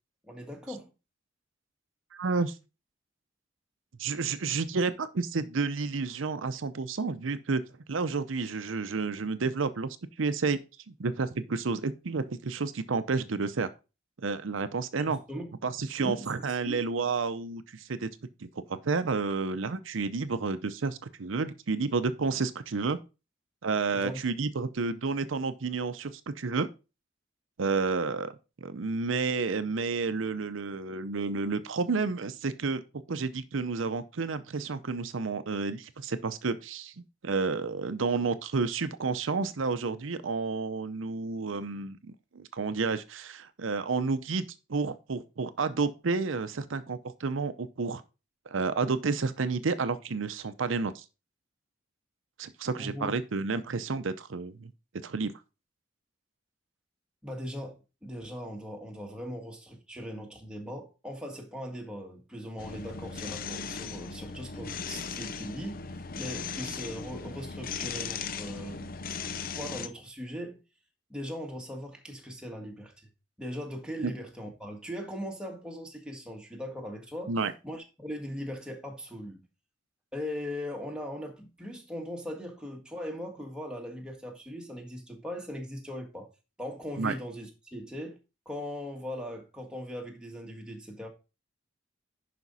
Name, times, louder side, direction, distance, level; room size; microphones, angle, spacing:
voice 1, 0.2-0.9 15.0-15.5 16.0-16.3 16.6-16.8 23.9-24.2 52.8-53.1 57.2-65.8 66.2-69.0 69.5-70.6 71.1-73.1 73.4-77.3 77.6-79.4 80.1-86.3 86.6-88.2 88.5-91.1, equal, 5° right, 1.7 m, -39 dB
voice 2, 2.1-2.6 4.0-7.6 7.9-10.6 10.9-13.7 14.2-15.2 15.6-18.1 18.4-23.0 23.6-26.7 27.6-28.3 28.6-32.8 33.1-36.9 37.2-48.0 48.5-51.0 52.4-54.7 55.0-55.3 74.0-74.1 77.3-77.5 87.0-87.1, right 4 dB, 80° right, 0.6 m, -30 dB
sound 1, 62.6-69.9, left 5 dB, 45° left, 0.6 m, -38 dB
11.0 x 5.1 x 4.1 m
head